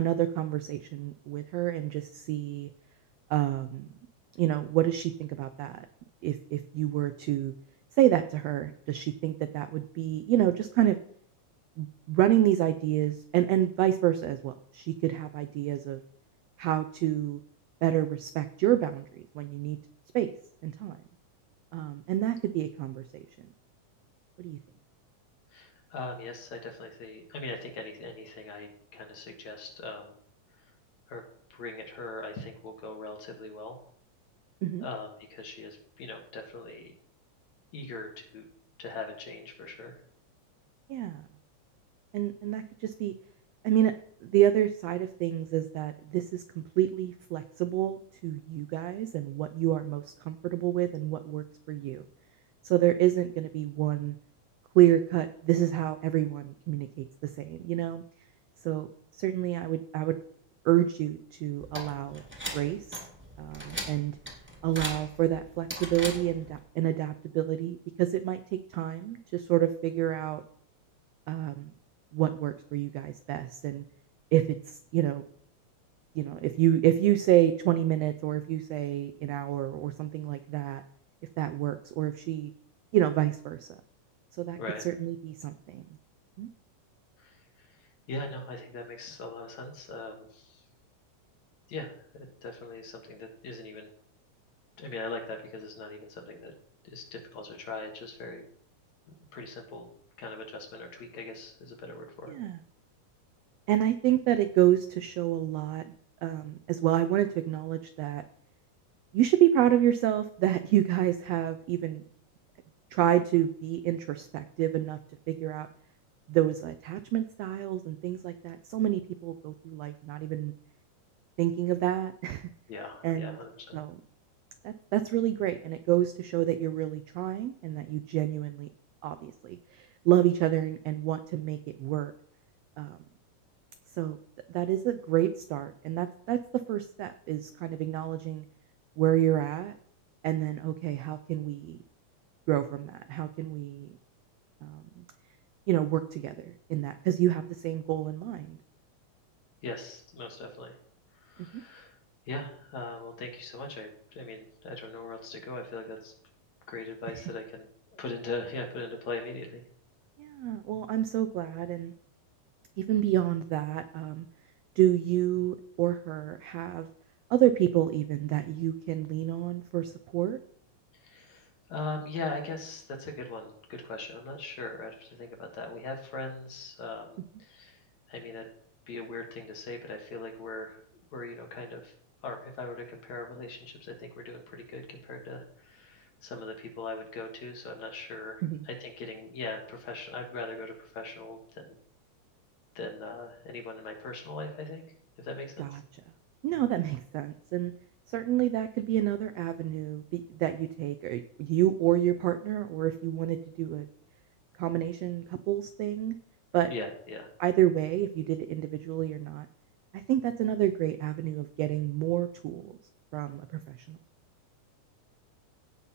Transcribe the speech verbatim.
another conversation with her and just see, um, you know, what does she think about that? If, if you were to say that to her, does she think that that would be, you know, just kind of running these ideas, and, and vice versa as well. She could have ideas of how to better respect your boundaries when you need space and time. Um, and that could be a conversation. What do you think? Um, yes, I definitely think, I mean, I think any, anything I kind of suggest um, or bring at her, I think will go relatively well. Mm-hmm. um, because she is, you know, definitely eager to, to have it change for sure. Yeah. And, and that could just be, I mean, the other side of things is that this is completely flexible to you guys and what you are most comfortable with and what works for you. So there isn't going to be one clear cut, this is how everyone communicates the same, you know? So certainly I would, I would urge you to allow grace um, and allow for that flexibility and, and adaptability, because it might take time to sort of figure out um, what works for you guys best. And if it's, you know, you know, if you, if you say twenty minutes, or if you say an hour or something like that, if that works, or if she, you know, vice versa. So that Right. could certainly be something. Hmm? Yeah, no, I think that makes a lot of sense. Um, yeah, it definitely is something that isn't even, I mean, I like that because it's not even something that is difficult to try. It's just very, pretty simple kind of adjustment or tweak, I guess is a better word for it. Yeah. And I think that it goes to show a lot um, as well. I wanted to acknowledge that you should be proud of yourself that you guys have even tried to be introspective enough to figure out those attachment styles and things like that. So many people go through life not even thinking of that. Yeah, and yeah, one hundred percent. So that, that's really great. And it goes to show that you're really trying and that you genuinely, obviously, love each other and, and want to make it work. Um, so th- that is a great start. And that's, that's the first step, is kind of acknowledging where you're at, and then, okay, how can we grow from that? How can we, um, you know, work together in that? Because you have the same goal in mind. Yes, most definitely. Mm-hmm. Yeah, uh, well, thank you so much. I, I mean, I don't know where else to go. I feel like that's great advice that I can put into, yeah, put into play immediately. Yeah, well, I'm so glad. And even beyond that, um, do you or her have other people even that you can lean on for support? Um, yeah, I guess that's a good one. Good question. I'm not sure. I have to think about that. We have friends. Um, I mean, that'd be a weird thing to say, but I feel like we're, we're, you know, kind of, or if I were to compare our relationships, I think we're doing pretty good compared to some of the people I would go to. So I'm not sure. Mhm. I think getting, yeah, professional, I'd rather go to professional than, than, uh, anyone in my personal life, I think, if that makes sense. Gotcha. No, that makes sense. And certainly that could be another avenue be, that you take, or you or your partner, or if you wanted to do a combination couples thing. But Yeah, yeah. either way, if you did it individually or not, I think that's another great avenue of getting more tools from a professional.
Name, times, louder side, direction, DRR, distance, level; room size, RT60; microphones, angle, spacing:
voice 1, 0.0-2.7 3.3-3.9 4.4-5.9 6.2-7.5 8.0-11.0 11.8-16.0 16.6-17.4 17.8-19.8 20.1-20.3 20.6-21.0 21.7-23.2 24.4-24.6 34.6-34.8 40.9-41.3 42.1-43.1 43.6-43.9 44.2-46.4 46.8-48.0 48.2-52.0 52.6-54.2 54.7-58.0 58.6-58.9 59.1-60.2 60.6-62.2 62.5-63.1 63.4-64.2 64.6-68.4 68.7-70.4 71.3-71.7 72.1-73.8 74.3-75.2 76.1-80.8 81.4-82.5 82.9-83.7 84.4-84.6 84.8-85.9 86.4-86.5 102.3-102.6 103.7-105.9 106.2-108.2 109.1-112.0 112.9-115.0 115.3-115.7 116.3-120.5 121.4-122.5 123.0-123.4 123.7-124.0 124.6-128.7 129.0-132.1 132.8-133.0 134.0-134.2 134.5-136.4 136.7-138.4 139.0-139.7 140.2-141.8 142.5-143.9 144.6-145.0 145.7-148.6 160.2-161.9 162.8-164.3 164.8-166.9 167.3-170.4 188.4-188.7 195.6-195.8 196.4-197.7 198.1-203.9 204.6-206.1 206.5-206.7 207.4-209.5 209.9-212.7 213.1-214.0, right 13 dB, 90° right, 11 dB, 1.4 m, -28 dB
voice 2, 25.5-30.1 31.1-31.2 31.5-33.8 34.8-36.9 37.7-38.5 38.8-40.0 84.6-84.8 87.2-87.8 88.1-90.6 91.7-93.9 94.8-96.5 96.8-98.4 99.3-99.9 100.2-102.3 122.7-123.8 149.6-150.8 151.2-152.0 152.3-156.1 156.7-159.6 170.9-177.8 178.1-178.5 178.9-180.8 181.1-181.9 182.2-191.8 192.8-194.8 195.2-195.8 206.7-207.3, left 2 dB, 65° left, 3 dB, 2.9 m, -40 dB
sound 1, 61.6-66.6, equal, 5° right, 1.1 m, -39 dB
16.5 x 5.6 x 4.2 m, 0.62 s
omnidirectional pair, 3.5 m